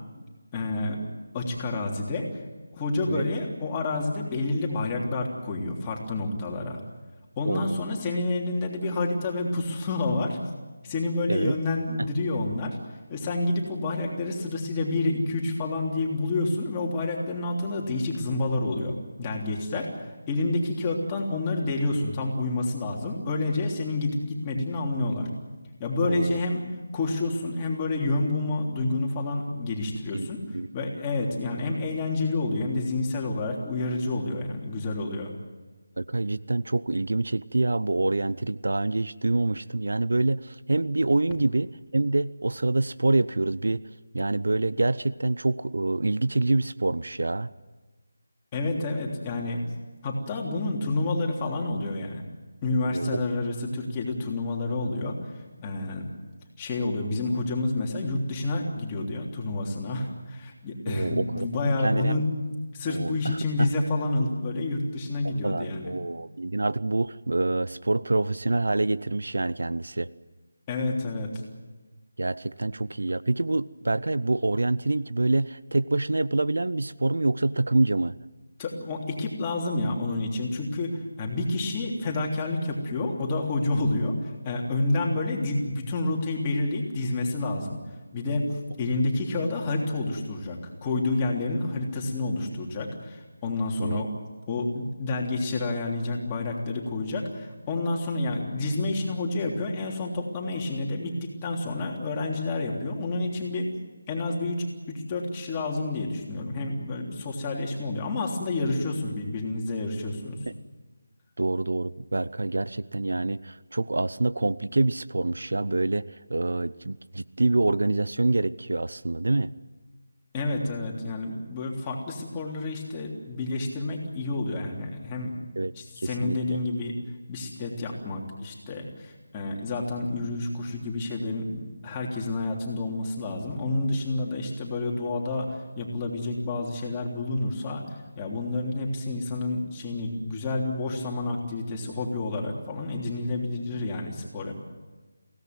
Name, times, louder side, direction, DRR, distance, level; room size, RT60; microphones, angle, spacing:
voice 1, 0.5-1.0 1.3-2.3 2.7-6.8 7.3-10.4 10.8-12.8 13.1-25.3 25.8-26.6 26.9-30.4 30.7-35.3 48.5-49.6 50.0-52.2 52.6-55.3 55.6-56.1 56.6-62.2 62.7-66.0 70.7-71.3 78.6-87.8 88.1-94.1 94.5-103.7 104.1-110.4 120.3-125.4 125.7-127.0 127.3-137.8 138.1-144.5, left 2 dB, 20° left, -1 dB, 3.3 m, -29 dB
voice 2, 7.4-7.8 11.3-11.5 26.0-26.4 30.1-30.3 30.5-30.7 36.0-43.8 44.1-47.5 52.8-53.2 60.9-61.5 61.8-62.2 62.9-63.7 65.4-70.1 72.2-78.2 93.8-94.0 111.4-119.5 125.6-126.6, right 2 dB, 75° right, 16 dB, 0.8 m, -26 dB
23.5 x 17.5 x 9.5 m, 1.3 s
figure-of-eight pair, 165°, 0 cm